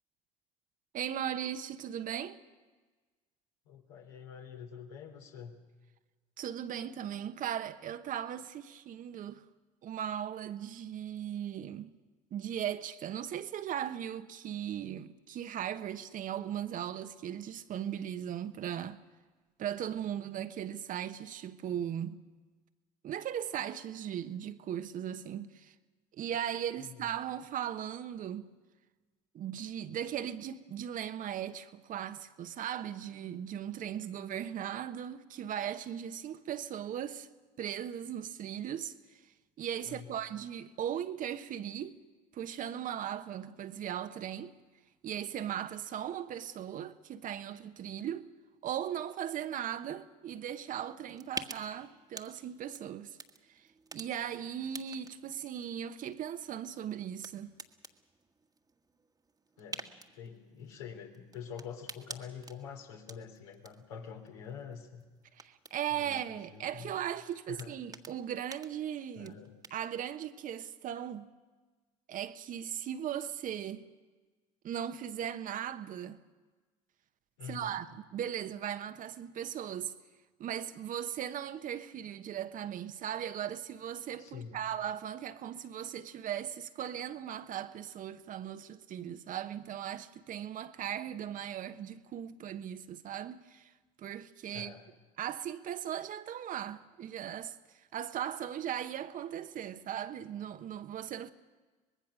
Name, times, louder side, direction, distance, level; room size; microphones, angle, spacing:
voice 1, 0.9-2.4 6.4-9.4 9.8-11.9 12.3-19.0 19.6-22.2 23.0-25.7 26.2-28.5 29.3-37.3 37.6-39.2 39.6-42.0 42.3-44.6 45.0-48.3 48.6-53.2 53.5-53.7 53.9-57.5 65.4-69.3 69.7-71.3 72.1-73.9 74.6-76.2 77.5-80.0 80.4-93.7 94.0-94.7 95.2-97.6 97.9-101.3, right 10 dB, 50° right, 1.2 m, -38 dB
voice 2, 3.7-5.6 26.8-27.1 39.8-40.2 59.6-65.0 65.9-66.9 67.5-67.8 69.2-69.6 77.4-77.8 84.2-84.7 94.5-94.9, left 7 dB, 75° left, 3.5 m, -46 dB
sound 1, 50.6-69.9, right 4 dB, 20° right, 1.6 m, -50 dB
25.0 x 20.0 x 6.4 m
hypercardioid pair, 70°, 18 cm